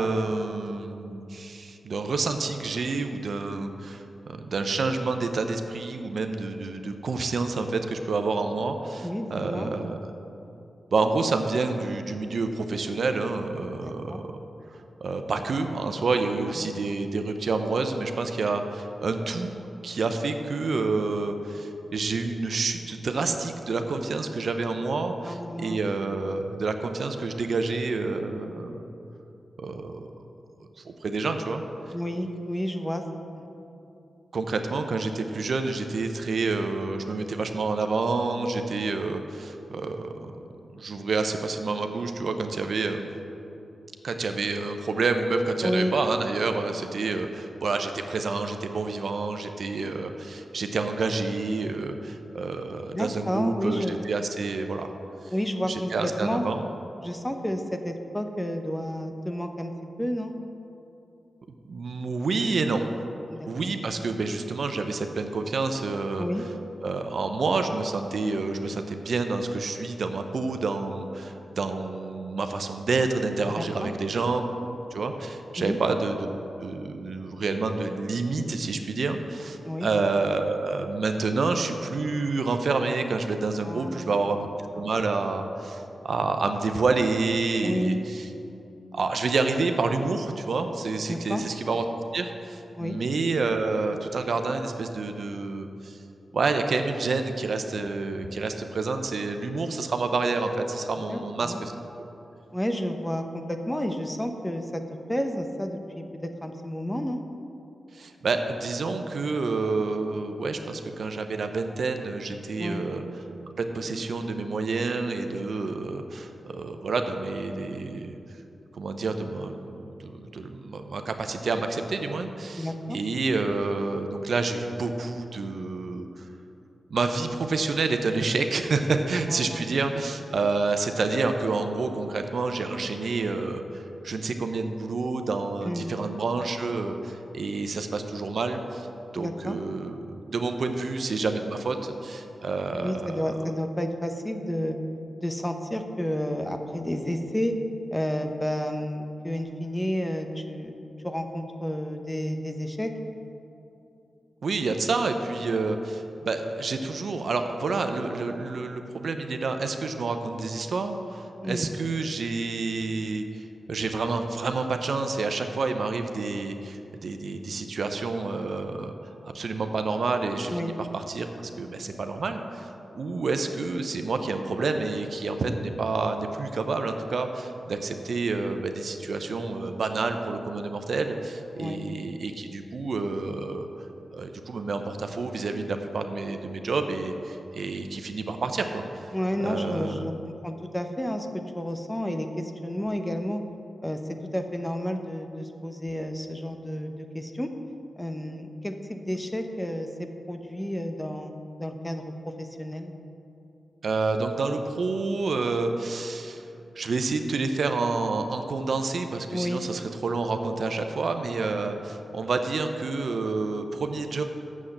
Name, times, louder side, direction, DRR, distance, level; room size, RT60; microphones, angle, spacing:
voice 1, 0.0-10.0 10.9-14.2 15.0-19.5 19.8-28.7 29.6-30.1 30.8-31.6 34.3-40.3 40.7-43.1 44.0-54.9 55.2-55.3 55.7-56.7 61.6-62.9 63.5-66.3 66.8-74.4 74.9-76.3 76.6-84.5 84.7-88.3 88.9-91.8 92.1-96.0 96.3-101.7 107.9-113.0 113.6-118.2 118.7-126.3 126.9-138.9 139.1-143.2 154.4-168.9 169.2-171.3 171.6-172.7 172.9-183.7 184.1-189.1 189.4-190.0 203.8-206.5 206.8-214.2, right 3 dB, 70° right, 6 dB, 0.6 m, -28 dB
voice 2, 9.0-9.7 13.7-14.2 25.2-25.8 31.9-33.0 33.3-33.5 45.6-45.9 52.9-54.0 55.3-56.5 57.0-59.7 60.0-60.3 63.3-63.7 66.2-66.4 73.6-73.9 75.6-75.8 79.6-79.9 83.6-84.2 87.6-88.0 91.1-91.4 92.8-93.0 101.1-101.6 102.5-104.8 105.1-106.0 106.4-107.2 112.6-112.9 122.6-123.0 129.3-129.7 135.6-135.9 139.1-139.6 142.7-144.8 145.2-147.5 147.9-150.7 151.0-152.9 161.4-161.7 170.5-170.7 181.6-181.8 189.1-193.4 193.8-194.0 194.3-197.5 198.0-201.3 201.6-202.9 209.3-209.6, equal, 15° left, 6 dB, 0.9 m, -31 dB
7.3 x 6.4 x 7.9 m, 2.8 s
cardioid pair, 50°, 0 cm